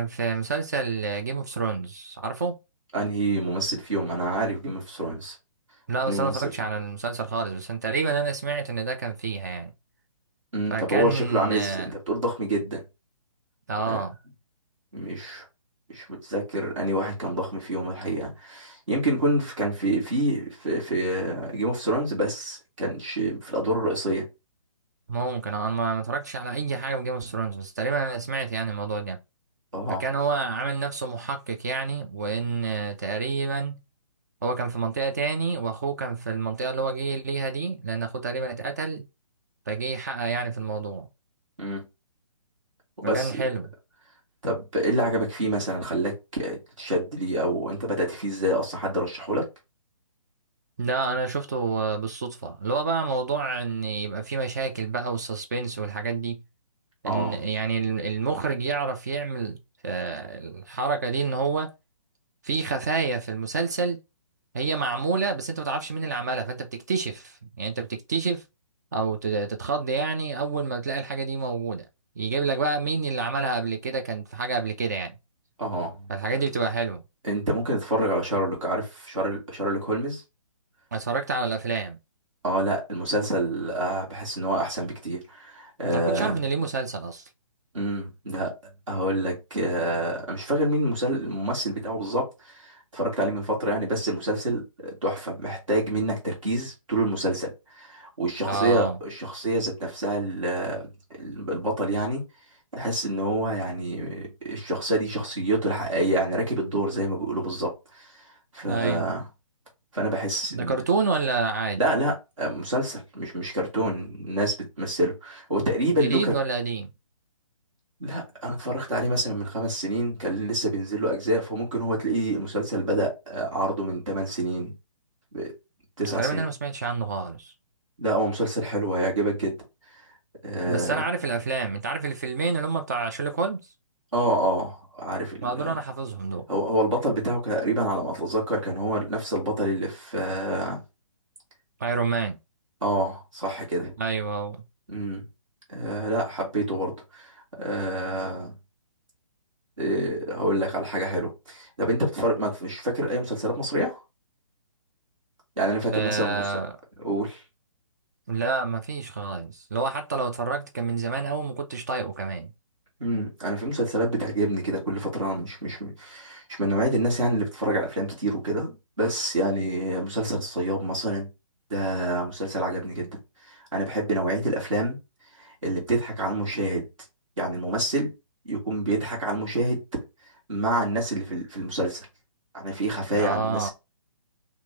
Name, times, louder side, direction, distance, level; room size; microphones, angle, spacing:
voice 1, 0.0-2.6 5.9-9.7 10.7-11.9 13.7-14.2 25.1-29.2 30.0-33.8 34.4-39.1 39.7-41.1 43.1-43.7 50.8-56.4 57.0-59.6 59.8-61.7 62.4-64.0 64.5-68.4 68.9-71.9 72.2-75.2 76.1-77.0 80.9-82.0 85.9-87.2 98.5-99.0 108.6-109.1 110.5-111.8 116.0-116.9 126.0-127.5 130.6-133.6 135.4-136.4 141.8-142.4 144.0-144.6 155.9-156.7 158.3-162.5 183.2-183.7, right 4 dB, 30° right, 0.3 m, -28 dB
voice 2, 2.9-5.4 6.1-6.4 10.5-12.8 13.9-14.0 14.9-15.4 15.9-24.3 29.7-30.0 41.6-41.8 43.0-43.4 44.4-49.4 57.1-57.4 75.6-76.1 77.2-80.2 82.4-86.4 87.7-88.5 88.9-100.9 101.2-102.2 102.7-107.7 108.0-108.1 108.5-109.2 109.9-110.8 111.8-116.3 118.0-124.7 125.3-125.5 126.0-126.4 128.0-129.5 130.4-131.0 134.1-135.7 136.5-140.8 142.8-143.9 144.9-145.2 145.7-147.3 147.6-148.6 149.8-154.0 155.6-156.4 157.0-157.4 163.0-171.3 171.7-173.1 173.5-175.0 175.4-176.8 177.4-178.1 178.5-179.8 180.5-182.1 182.5-183.7, right 1 dB, 65° right, 1.7 m, -27 dB
3.0 x 2.6 x 3.3 m
figure-of-eight pair, 135°, 18 cm